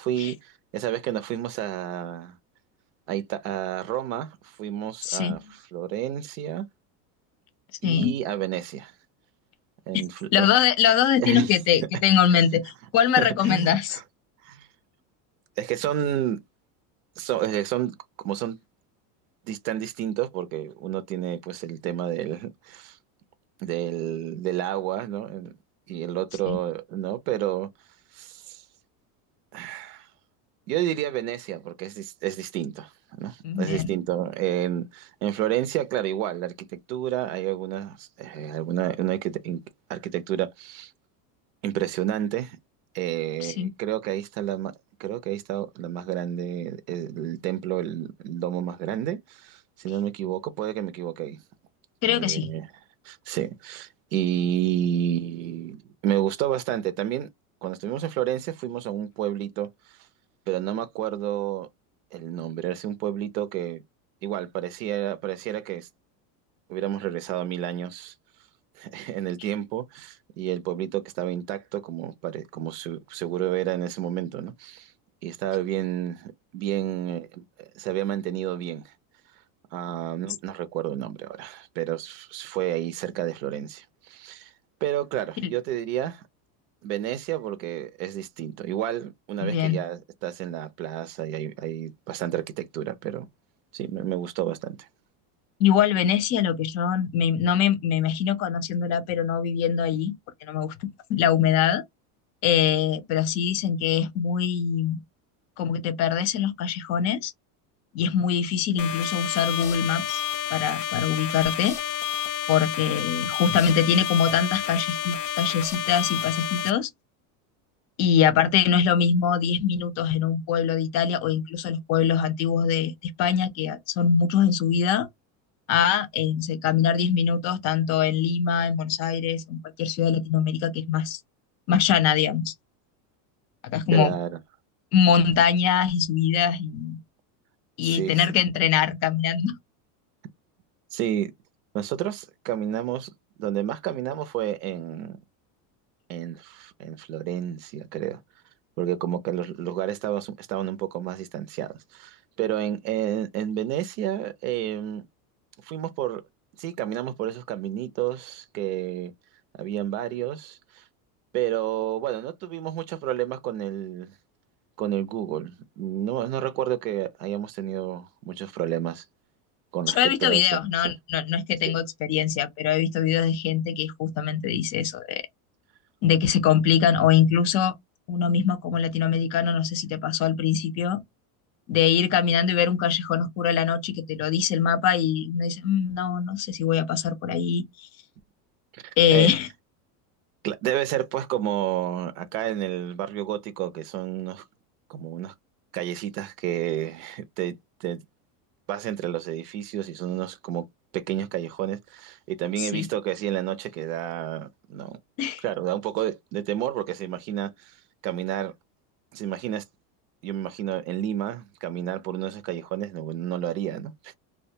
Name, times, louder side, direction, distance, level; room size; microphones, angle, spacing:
voice 1, 0.0-2.4 3.1-6.6 7.8-8.9 9.9-10.5 11.2-11.5 13.2-14.0 14.4-14.7 15.6-16.4 17.2-18.0 18.2-18.6 19.5-23.0 23.6-25.5 25.9-27.7 28.1-28.6 29.5-30.1 30.7-32.9 33.2-39.6 39.9-40.9 41.6-42.6 42.9-44.7 45.0-51.4 52.1-52.7 53.0-57.3 57.6-59.7 60.5-61.7 62.1-63.8 64.2-65.9 66.7-68.1 68.8-74.9 75.2-78.9 79.7-84.5 84.8-86.2 86.8-93.3 93.7-94.9 133.9-134.4 137.8-138.2 140.9-141.3 141.7-143.1 143.4-145.2 146.1-148.2 148.8-155.0 155.6-156.2 156.6-159.1 159.6-160.8 161.3-164.1 164.8-169.1 169.7-170.9 171.6-171.8 188.7-189.3 190.4-194.4 194.9-195.3 195.7-198.0 198.7-200.6 200.9-205.0 205.4-207.8 208.0-208.5 209.1-209.6 210.2-214.1, right 12 dB, 85° right, 0.6 m, -30 dB
voice 2, 5.0-5.4 7.8-8.1 10.3-14.0 26.5-26.6 33.4-33.9 43.4-43.7 52.0-52.5 89.4-89.8 95.6-100.1 100.4-100.7 101.1-101.8 102.4-105.0 105.6-107.3 107.9-110.2 110.5-111.8 112.5-116.9 118.0-125.1 125.7-131.2 131.7-132.5 133.6-134.1 134.9-137.0 137.8-139.5 169.9-175.2 176.0-177.7 178.1-181.0 181.7-187.6 189.0-189.5 202.6-202.8 205.2-205.4, left 8 dB, 35° left, 0.4 m, -23 dB
sound 1, 108.8-116.7, left 10 dB, 90° left, 0.8 m, -30 dB
2.3 x 2.2 x 2.7 m
supercardioid pair, 150°, 46 cm